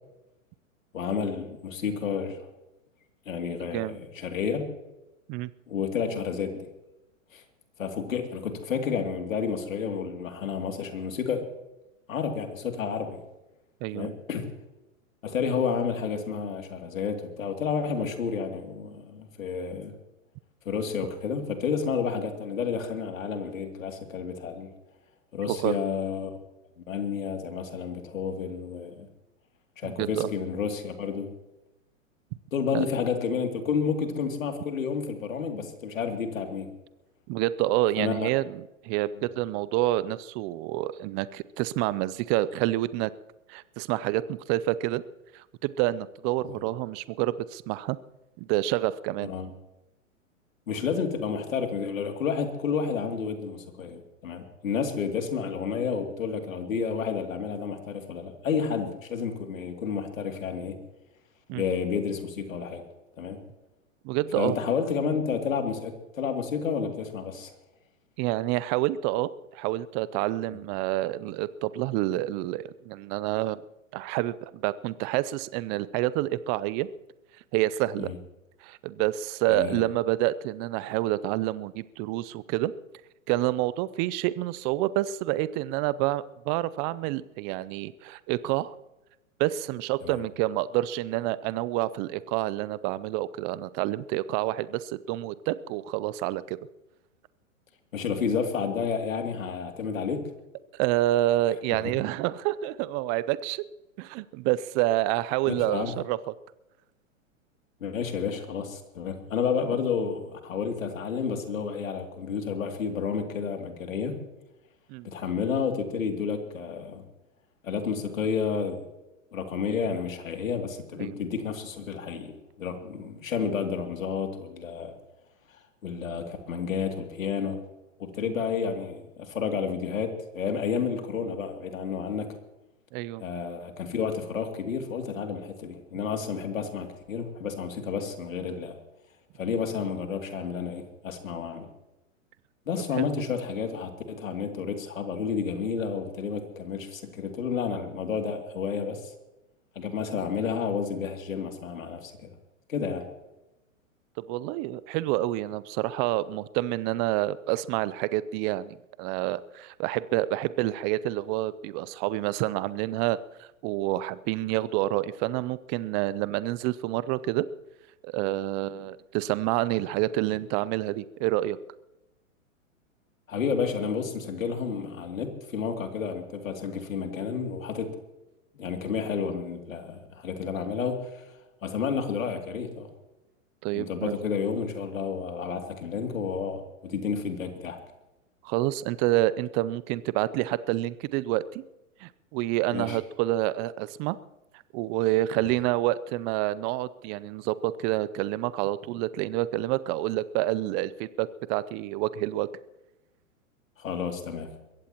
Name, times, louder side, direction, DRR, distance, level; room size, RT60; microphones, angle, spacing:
voice 1, 0.9-2.4 3.3-4.6 5.7-6.7 7.3-7.4 7.8-11.5 12.1-13.2 13.9-14.5 15.2-19.9 20.6-24.7 25.3-26.3 26.9-29.1 29.8-31.3 32.5-36.7 38.0-38.3 39.2-39.3 49.2-49.5 50.7-60.8 61.5-62.8 63.2-63.4 64.4-67.5 70.5-70.6 78.0-78.2 79.5-79.8 90.0-90.2 97.9-100.3 101.8-101.9 105.5-105.9 107.8-114.2 115.0-117.0 117.6-118.8 119.3-124.9 125.8-127.6 128.0-132.3 133.2-138.8 139.4-141.7 142.7-149.1 149.7-152.3 152.7-153.1 173.3-177.9 178.5-181.2 181.6-182.9 183.7-187.8 192.7-193.0 195.4-195.5 203.8-204.5, left 6 dB, 75° left, 5 dB, 2.8 m, -30 dB
voice 2, 13.8-14.1 25.5-25.7 29.8-30.3 32.7-32.8 37.3-43.1 43.5-45.0 45.3-48.0 48.4-49.3 61.5-61.6 64.0-64.6 68.2-73.6 73.9-76.9 77.5-78.1 78.6-82.7 83.3-88.7 89.4-96.6 100.7-103.6 104.0-106.2 114.9-115.1 121.0-121.2 132.9-133.2 143.0-143.2 154.2-167.5 168.0-171.6 183.6-184.1 188.4-191.6 192.0-194.2 194.7-202.5, right 16 dB, 25° right, 18 dB, 0.4 m, -28 dB
22.0 x 16.0 x 3.0 m, 0.96 s
hypercardioid pair, 115°, 40 cm